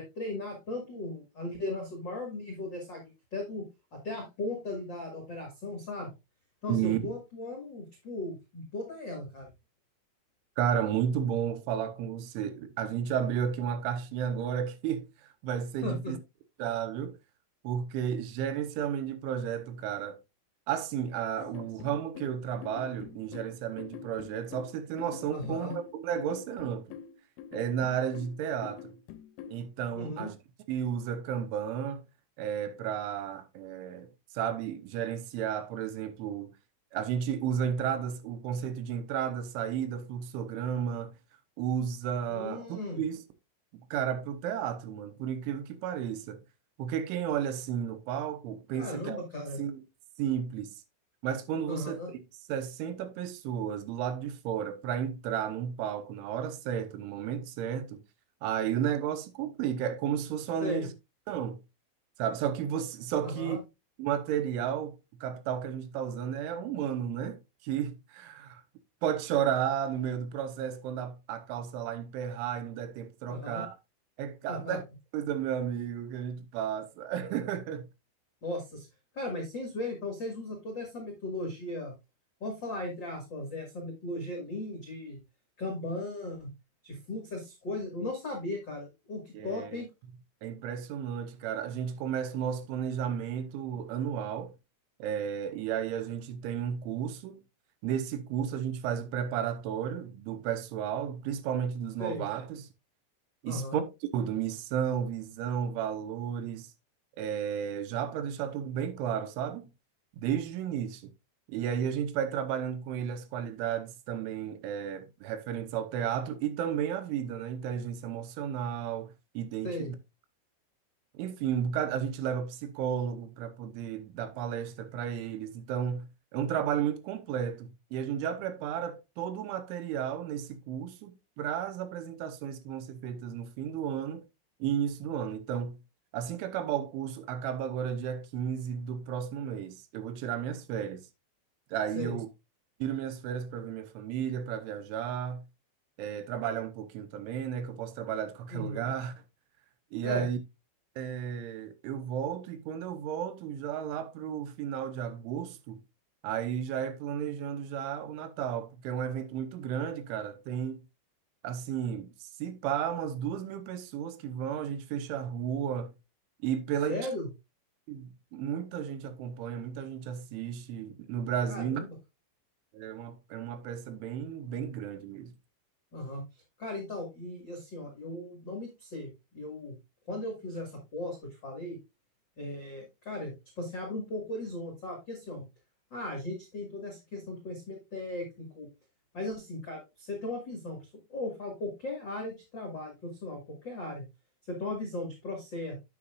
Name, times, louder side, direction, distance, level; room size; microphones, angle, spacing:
voice 1, 0.0-3.6 3.9-6.1 6.6-9.5 15.8-16.1 25.3-25.7 29.9-30.3 42.3-43.0 48.7-49.6 51.7-52.1 60.6-60.9 63.2-63.6 73.3-73.6 74.5-74.8 78.4-78.9 79.1-81.9 82.4-85.2 85.6-86.5 86.8-89.9 102.0-102.2 103.4-103.8 119.6-119.9 141.9-142.2 148.5-148.9 150.0-150.3 166.9-167.3 171.5-171.9 175.9-176.2 176.6-179.7 180.1-181.8 182.4-185.4 185.9-188.7 189.1-194.0 194.5-195.7, left 2 dB, 65° left, 1.1 m, -37 dB
voice 2, 6.7-7.1 10.6-16.2 16.6-17.2 17.6-20.2 20.7-26.9 27.5-28.9 29.5-30.4 30.7-32.0 32.4-34.1 34.3-36.5 36.9-41.1 41.6-42.7 43.0-43.2 43.7-46.4 46.8-49.2 49.6-49.8 50.2-50.7 51.2-52.2 52.5-58.0 58.4-60.9 61.3-61.6 62.2-63.6 64.0-64.9 65.2-68.6 69.0-73.7 74.2-74.8 75.1-77.9 89.3-89.8 90.4-94.5 95.0-97.4 97.8-102.7 103.4-103.8 104.1-106.7 107.2-109.7 110.1-111.1 111.5-120.0 121.1-126.1 126.3-131.1 131.4-134.2 134.6-135.8 136.1-141.1 141.7-142.3 142.8-145.4 146.0-149.1 149.9-150.4 151.0-155.8 156.2-160.8 161.4-165.9 166.4-167.0 167.9-171.8 172.7-175.3, right 9 dB, 85° right, 3.2 m, -33 dB
sound 1, 21.4-29.6, left 8 dB, 80° left, 2.4 m, -45 dB
8.9 x 8.0 x 2.4 m
omnidirectional pair, 5.5 m